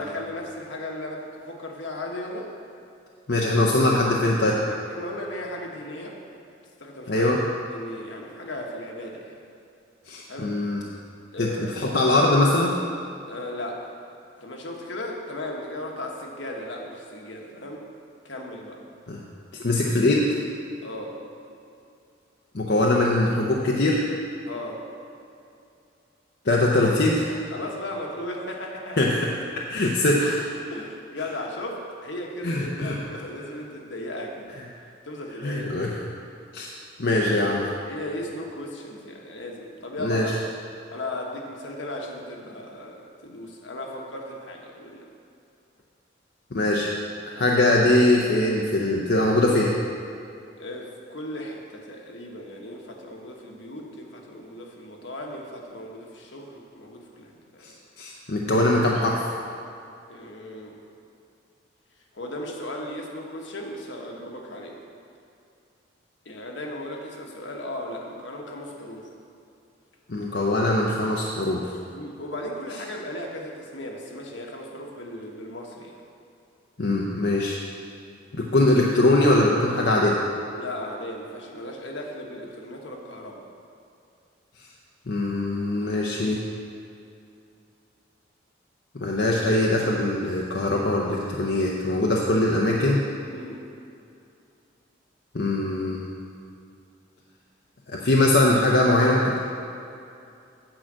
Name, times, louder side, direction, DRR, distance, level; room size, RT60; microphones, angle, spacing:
voice 1, 0.0-2.5 4.7-6.2 6.8-7.3 7.6-9.3 10.3-10.5 11.3-11.8 13.3-13.9 14.4-17.8 18.2-18.8 20.8-21.1 24.4-24.8 27.5-29.0 30.7-34.5 35.0-36.1 37.1-40.3 40.9-45.1 50.6-57.6 60.1-60.7 62.1-64.8 66.2-69.1 71.9-76.0 80.6-83.4 93.2-93.6, left 1 dB, 75° left, 0 dB, 1.3 m, -36 dB
voice 2, 3.3-4.6 7.1-7.4 10.1-10.8 11.4-12.7 19.1-19.2 19.6-20.3 22.5-24.1 26.4-27.3 29.0-29.3 29.7-30.4 32.4-33.0 35.4-35.9 36.5-36.7 37.0-37.6 40.0-40.3 46.5-46.9 47.3-49.7 58.0-59.3 70.1-71.6 76.8-77.6 78.3-80.2 85.1-86.4 89.0-93.0 95.3-96.0 97.9-99.4, left 1 dB, 55° left, -3 dB, 0.7 m, -22 dB
8.8 x 4.9 x 7.5 m, 2.5 s
head